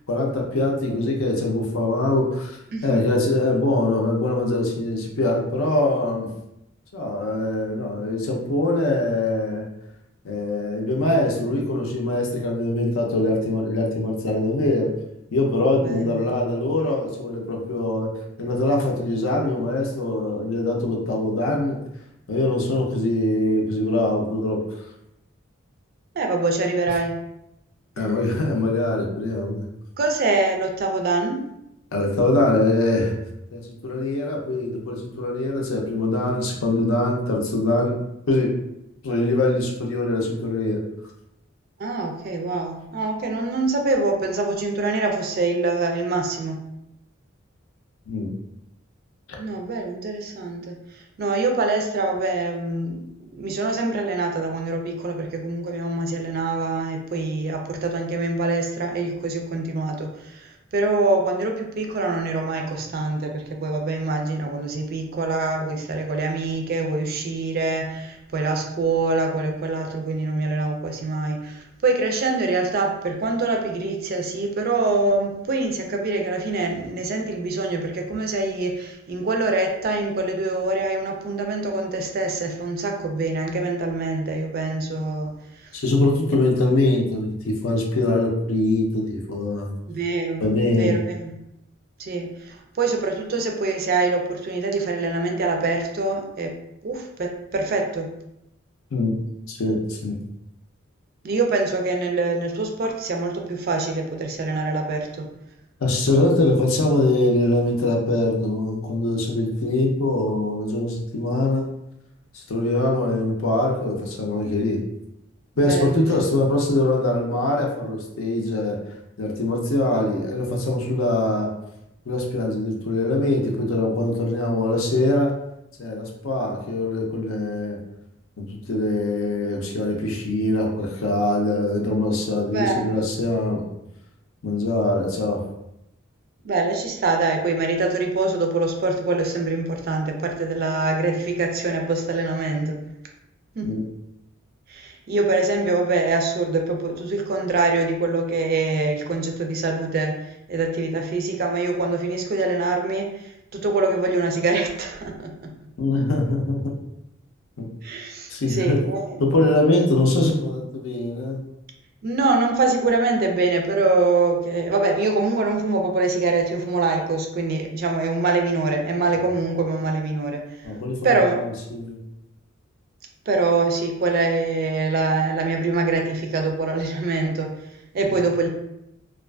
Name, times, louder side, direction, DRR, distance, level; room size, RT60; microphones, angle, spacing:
voice 1, 0.1-2.6 2.8-6.3 6.9-9.6 10.2-14.9 15.3-18.1 18.4-21.8 22.3-24.6 28.0-29.7 31.9-33.1 33.5-38.0 38.3-38.5 39.0-40.8 48.1-48.3 49.3-49.4 85.7-89.7 90.4-91.0 98.9-99.2 99.5-100.2 105.8-111.7 112.3-114.8 115.6-118.8 119.2-121.5 122.1-125.3 125.8-127.8 128.4-133.6 134.4-135.4 143.6-143.8 155.8-156.7 157.6-157.7 158.3-158.8 159.2-161.4 170.6-172.0 178.0-178.2, left 2 dB, 80° left, 0 dB, 0.5 m, -23 dB
voice 2, 2.7-3.1 15.8-16.1 26.1-27.2 28.0-28.1 30.0-31.4 41.8-46.6 49.4-53.0 53.3-85.7 89.9-91.4 92.0-96.6 96.8-98.1 101.2-105.3 115.6-116.0 132.5-133.1 136.4-142.8 143.6-143.8 144.7-155.5 157.8-159.2 162.0-170.4 171.0-171.4 173.3-177.5 177.9-178.5, right 3 dB, 50° right, 3 dB, 0.4 m, -24 dB
2.4 x 2.4 x 2.2 m, 0.82 s
head